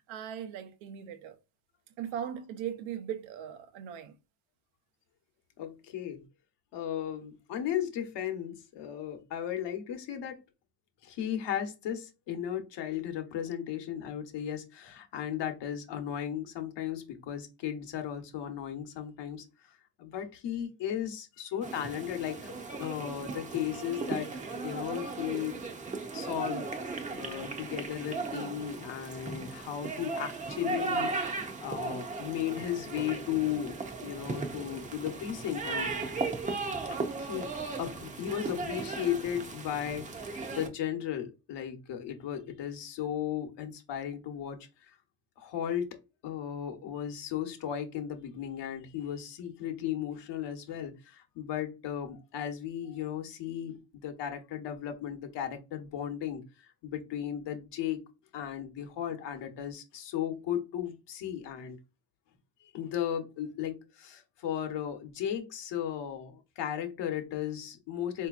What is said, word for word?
I liked Amy better and found Jake to be a bit uh, annoying. Okay. Um, on his defense, uh, I would like to say that he has this inner child representation. I would say yes, and that is annoying sometimes because kids are also annoying sometimes. But he is so talented. Like uh, the cases that you know he solved uh, together with Amy, and how he actually uh, made his way to you know to, to the precinct, and he ap- he was appreciated by the general. Like uh, it was it is so inspiring to watch. Holt uh, was so stoic in the beginning, and he was secretly emotional as well. But um, as we you know see the character development, the character bonding between the Jake and the Holt, and it is so good to see. And the like for uh, Jake's uh, character, it is mostly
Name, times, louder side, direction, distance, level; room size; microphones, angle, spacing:
voice 1, 0.1-1.4 2.0-4.1, right 9 dB, 85° right, 0.7 m, -39 dB
voice 2, 5.6-6.3 6.7-10.4 11.0-22.5 22.8-24.3 24.6-25.6 26.1-33.8 34.0-35.9 36.9-37.5 37.8-45.0 45.4-58.0 58.3-61.8 62.7-68.3, left 10 dB, 65° left, 0.9 m, -36 dB
sound 1, 21.6-40.7, right 3 dB, 15° right, 0.5 m, -37 dB
4.0 x 2.8 x 2.4 m
cardioid pair, 120°, 45 cm